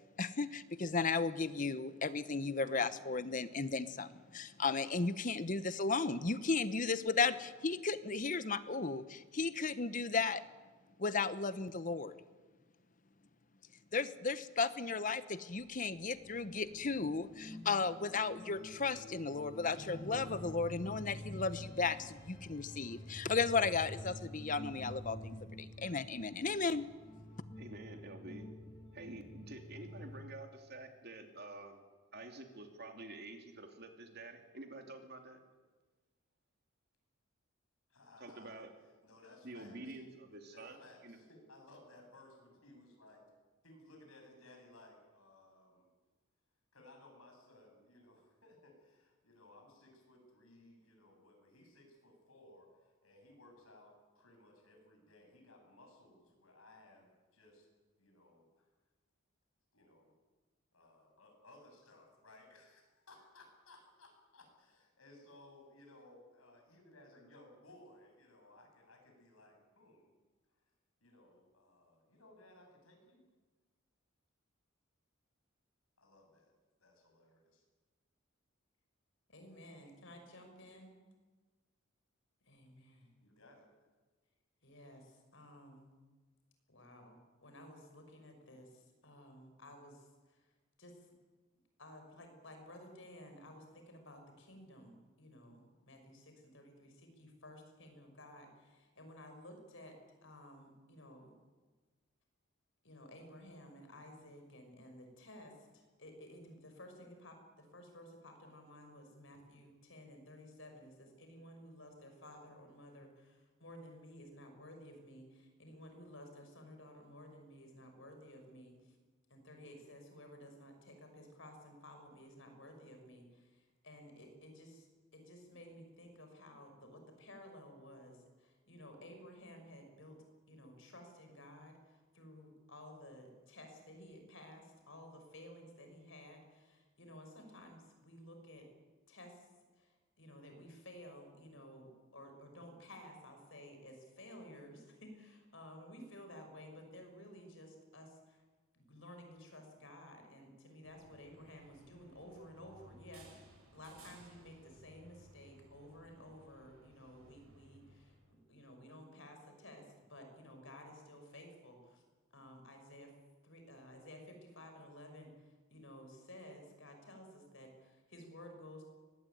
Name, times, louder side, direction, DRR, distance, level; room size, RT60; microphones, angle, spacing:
voice 1, 0.2-10.4 11.0-12.1 13.9-26.9, left 4 dB, 40° left, 14 dB, 0.9 m, -35 dB
sound 1, 15.6-30.3, left 1 dB, 20° left, 1.9 m, -49 dB
voice 2, 27.5-28.5 28.9-31.8 32.1-35.4 38.2-38.7 39.4-41.2, right 2 dB, 50° right, 5 dB, 2.9 m, -49 dB
voice 3, 37.9-38.6 39.0-40.0 40.5-43.2 43.6-45.9 46.7-57.7 58.0-58.7 59.7-60.2 60.7-62.8 63.1-70.1 71.0-73.3 76.0-76.5 76.8-77.6 83.2-83.7, left 2 dB, 80° left, 2 dB, 7.9 m, -60 dB
voice 4, 79.3-81.0 82.4-83.3 84.6-85.9 86.7-87.2 87.4-90.4 90.8-91.1 91.8-101.3 102.8-119.0 119.3-130.2 130.5-138.7 139.1-139.5 139.8-148.4 148.7-158.1 158.5-162.0 162.3-163.1 163.4-168.8, left 1 dB, 60° left, 5 dB, 6.0 m, -54 dB
sound 2, 150.8-158.4, right 1 dB, 75° right, 7.6 m, -62 dB
23.5 x 20.0 x 9.3 m, 1.3 s
head